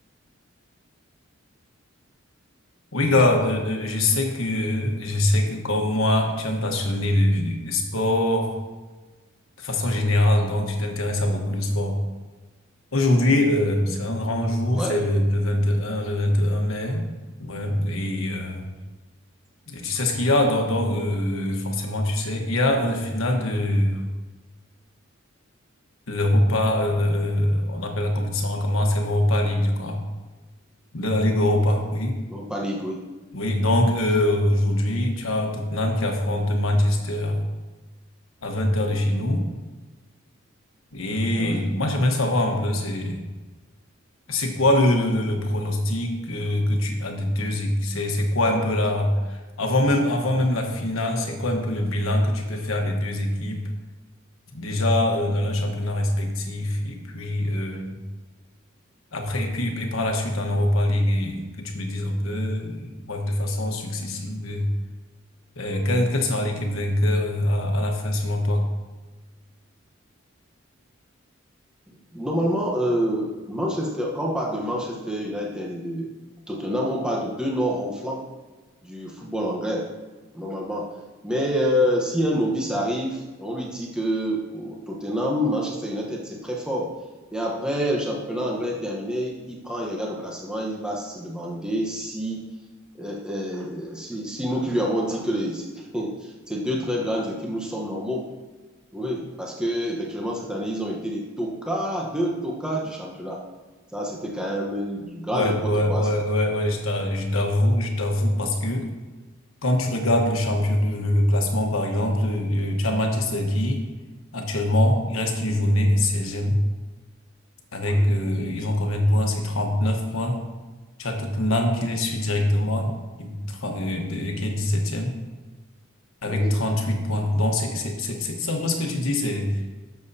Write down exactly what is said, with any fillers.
Oui, gars, euh, euh, je sais que, je sais que comme moi, tu es un passionné de, de sport de façon générale, donc tu t'intéresses à beaucoup de sport. Aujourd'hui, euh, c'est un grand jour, c'est Ouais, le, le vingt et un, le vingt et un mai. Ouais, et, euh, et tu sais ce qu'il y a, donc, donc, euh, forcément, tu sais, il y a une finale de, de l'Europa, euh, on appelle la compétition, comment c'est l'Europa League, je crois. De la Ligue Europa, oui. Europa League, oui. Oui, donc euh, aujourd'hui, tu as Tottenham qui affronte Manchester à vingt heures de chez nous. Et moi, j'aimerais savoir un peu, c'est c'est quoi le, le- le pronostic euh, que tu as des deux équipes? C'est c'est quoi un peu la... Avant même, avant même la finale, c'est quoi un peu le bilan que tu peux faire des deux équipes? Déjà euh, dans le championnat respectif, et puis euh, après, et puis, et par la suite en Europa League, et que tu me dises un peu, ouais, de façon successive, euh, euh, quelle, quelle sera l'équipe vainqueur à, à la fin selon toi? Normalement, euh, Manchester, quand on parle de Manchester United et de Tottenham, on parle de deux noms ronflants du football anglais, normalement. Mais euh, si un novice arrive, on lui dit que au Tottenham, Manchester United, c'est très fort. Et après, le championnat anglais est terminé, il prend, il regarde le classement, il va se demander si, euh, euh, si, si nous qui lui avons dit que les, ces deux très grandes équipes nous sont normaux. Oui, parce que effectivement cette année, ils ont été les tocards, deux tocards du championnat. Ça, c'était quand même du Ouais, grave n'importe ouais, quoi, ça. ouais, ouais, ouais, je t'a- je t'avoue, je t'avoue, parce que quand tu regardes le champion, le, le- le classement, par exemple, le- tu as Manchester qui, actuellement, il reste une journée seizième, avec, euh, ils ont combien de points? C'est trente-neuf points. Tu as Tottenham qui les suit directement, qui tra- euh, de- qui est dix-septième, avec Oui. trente-huit points. Donc, c'est c'est- c'est- c'est ça, moi, ce que tu dis, c'est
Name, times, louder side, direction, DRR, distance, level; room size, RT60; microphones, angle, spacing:
voice 1, 2.9-8.5 9.6-12.0 12.9-17.1 17.4-18.7 19.7-24.0 26.1-30.0 30.9-32.2 33.3-37.4 38.4-39.5 40.9-43.2 44.3-53.6 54.5-58.0 59.1-64.7 65.6-68.7 105.3-108.9 109.6-113.8 114.3-116.6 117.7-120.5 121.0-125.2 126.2-129.6, left 1 dB, 85° left, 3 dB, 1.2 m, -23 dB
voice 2, 32.3-33.0 41.4-41.6 72.1-76.1 76.5-78.2 78.8-79.9 80.3-80.9 81.2-86.9 87.3-92.4 92.9-98.3 98.9-103.4 103.9-106.1 117.8-118.1 126.2-126.6, equal, 5° right, -2 dB, 1.0 m, -27 dB
12.0 x 7.0 x 2.8 m, 1.3 s
head